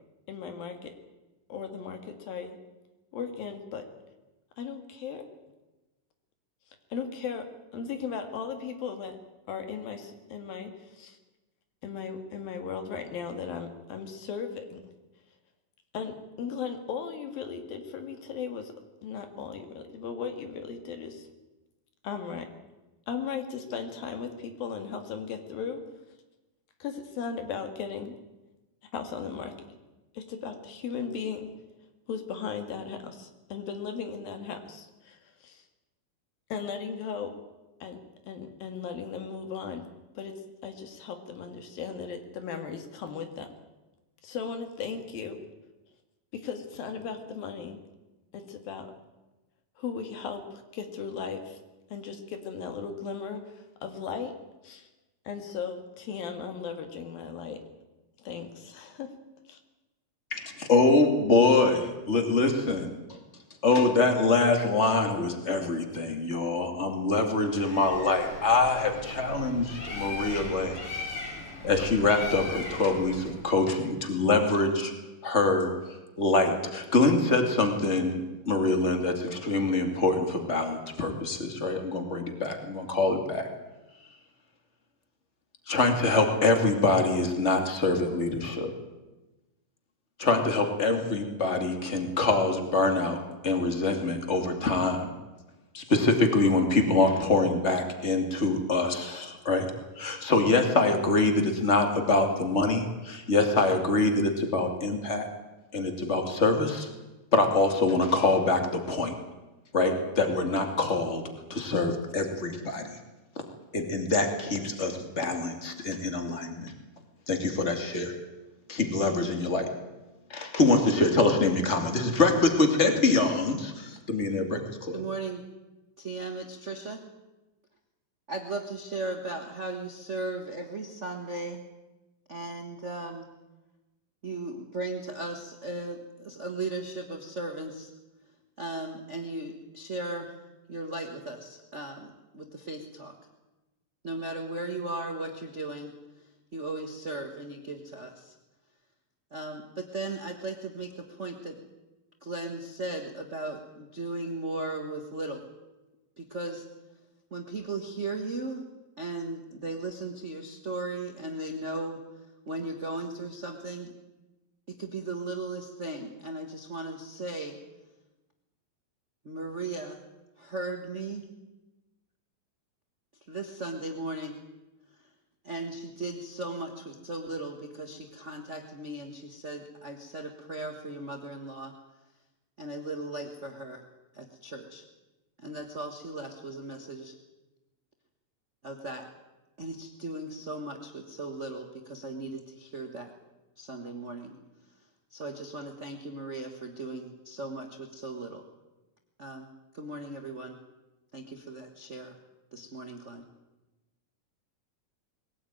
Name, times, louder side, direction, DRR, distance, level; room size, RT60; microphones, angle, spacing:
voice 1, 0.3-1.0 1.5-2.6 3.1-3.9 4.6-5.2 6.9-7.5 7.7-9.2 9.5-11.2 11.8-14.8 15.9-18.7 19.0-21.3 22.0-22.5 23.1-25.8 26.8-28.2 28.9-29.5 30.1-31.5 32.1-35.6 36.5-37.3 37.8-38.0 38.3-39.9 40.2-40.3 40.6-43.5 44.2-45.4 46.3-47.8 48.3-48.9 49.8-51.6 51.9-54.3 54.6-54.9 55.3-57.6 58.2-59.1 59.5-59.6, left 6 dB, 85° left, 6 dB, 3.8 m, -37 dB
voice 2, 60.3-62.9 63.6-70.8 71.6-74.9 75.2-75.7 76.2-83.5 85.7-88.7 90.2-93.2 93.4-95.1 95.7-99.7 100.0-105.3 105.7-106.9 107.3-109.1 109.7-111.2 111.5-113.0 113.7-116.7 117.3-118.1 118.7-119.7 120.3-125.0, left 3 dB, 20° left, 5 dB, 2.3 m, -25 dB
Bird, 67.4-73.5, left 2 dB, 55° left, 5.4 m, -38 dB
voice 3, 124.9-125.4 126.0-127.0 128.3-131.7 132.3-133.3 134.2-137.9 138.6-140.4 140.7-143.2 144.0-145.9 146.2-148.3 149.3-151.6 152.2-155.5 156.2-156.6 157.3-158.6 159.0-163.9 164.8-167.6 169.2-170.0 170.4-171.3 173.3-174.4 175.4-181.7 182.6-183.8 184.1-184.8 185.4-187.1 188.6-189.1 189.6-193.1 193.6-194.4 195.1-198.4 199.2-200.6 201.1-202.1 202.5-203.3, right 2 dB, 75° right, 4 dB, 0.6 m, -37 dB
21.5 x 17.5 x 9.1 m, 1.1 s
omnidirectional pair, 4.0 m